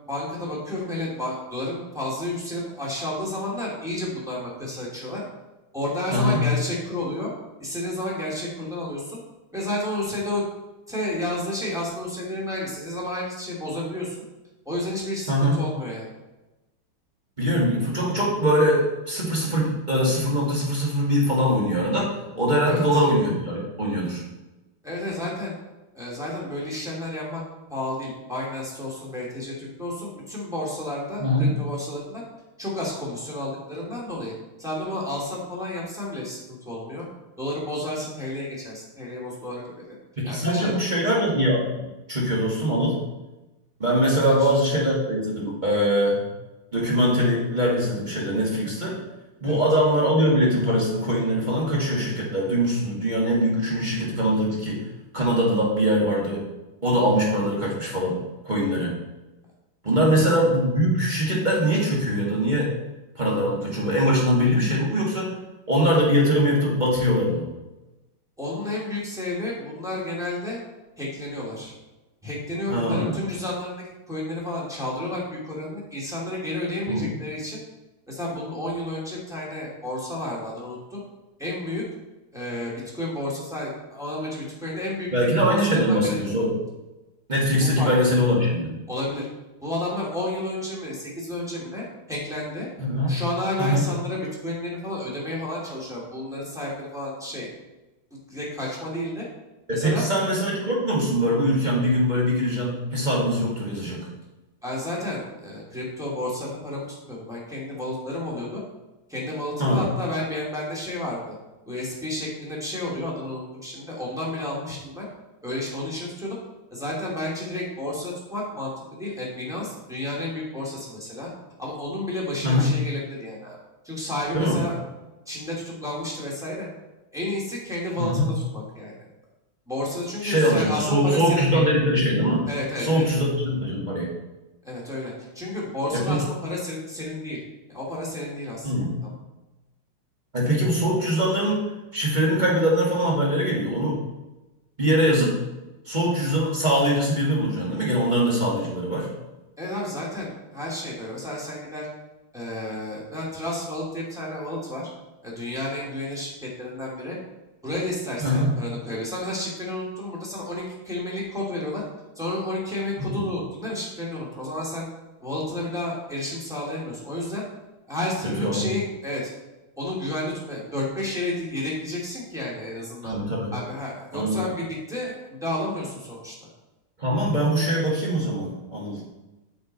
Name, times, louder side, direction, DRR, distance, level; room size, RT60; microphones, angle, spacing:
voice 1, 0.1-5.2 5.7-7.3 7.6-9.2 9.5-10.4 10.9-14.2 14.7-16.1 22.7-23.0 24.8-25.5 25.9-27.4 27.7-32.2 32.6-34.3 34.6-37.1 37.4-40.0 40.2-40.7 44.2-44.5 49.4-49.6 59.9-60.3 68.4-70.6 71.0-71.7 72.2-77.6 78.1-81.0 81.4-81.8 82.3-86.2 87.6-88.1 88.9-89.3 89.6-92.7 93.1-97.5 98.3-99.2 99.7-100.0 104.6-108.6 109.1-111.3 111.7-115.1 115.4-116.4 116.7-118.7 119.0-121.3 121.6-123.6 123.8-124.8 125.3-126.7 127.1-128.9 129.7-131.6 132.5-133.0 134.6-137.4 137.7-138.7 139.0-139.1 149.6-151.9 152.3-154.9 155.2-157.2 157.6-161.8 162.2-164.9 165.2-167.4 167.9-169.3 169.8-173.1 173.5-176.5, left 1 dB, ahead, -6 dB, 2.4 m, -31 dB
voice 2, 6.1-6.4 15.3-15.6 17.4-24.2 31.2-31.5 40.2-41.6 42.1-42.9 43.8-46.2 46.7-49.0 49.4-54.9 55.1-56.4 56.8-58.2 58.4-58.9 59.8-62.7 63.2-65.3 65.7-67.5 72.7-73.2 76.9-77.1 85.1-86.5 87.3-88.8 92.8-93.1 93.6-93.8 99.7-104.1 109.6-109.9 122.4-122.7 124.3-124.6 128.0-128.3 130.2-132.5 132.8-134.1 135.9-136.2 138.6-138.9 140.3-144.0 144.8-145.4 145.9-149.1 158.2-158.5 163.0-163.2 168.2-168.7 173.0-173.5 174.1-174.4 177.0-179.0, equal, 20° right, -4 dB, 1.8 m, -22 dB
8.8 x 6.7 x 4.2 m, 1.0 s
omnidirectional pair, 2.4 m